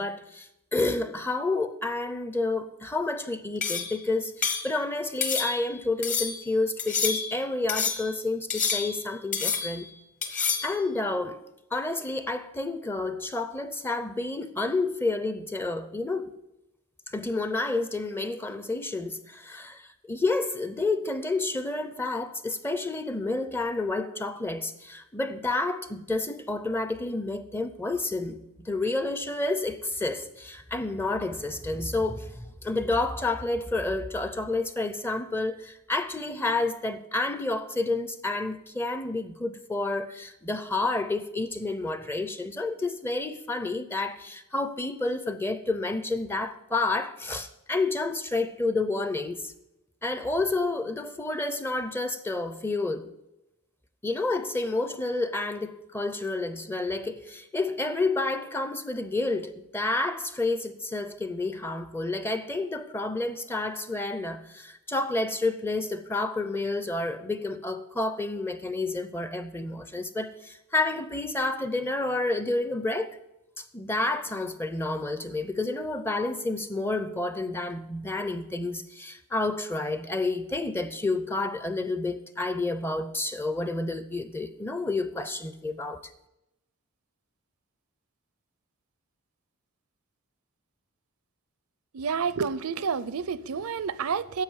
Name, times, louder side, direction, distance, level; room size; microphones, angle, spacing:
voice 1, 0.0-9.9 10.2-11.4 11.7-16.3 17.1-49.5 50.0-53.1 54.0-73.2 73.6-86.1, left 2 dB, 10° left, 0.5 m, -30 dB
sound 1, 3.6-4.0 4.4-4.7 5.2-5.7 6.0-6.4 6.8-7.4 7.7-8.1 8.5-9.1 9.3-9.9 10.2-10.7, left 6 dB, 35° left, 1.3 m, -29 dB
voice 2, 91.9-94.4, right 6 dB, 75° right, 0.5 m, -29 dB
10.5 x 7.3 x 8.0 m
head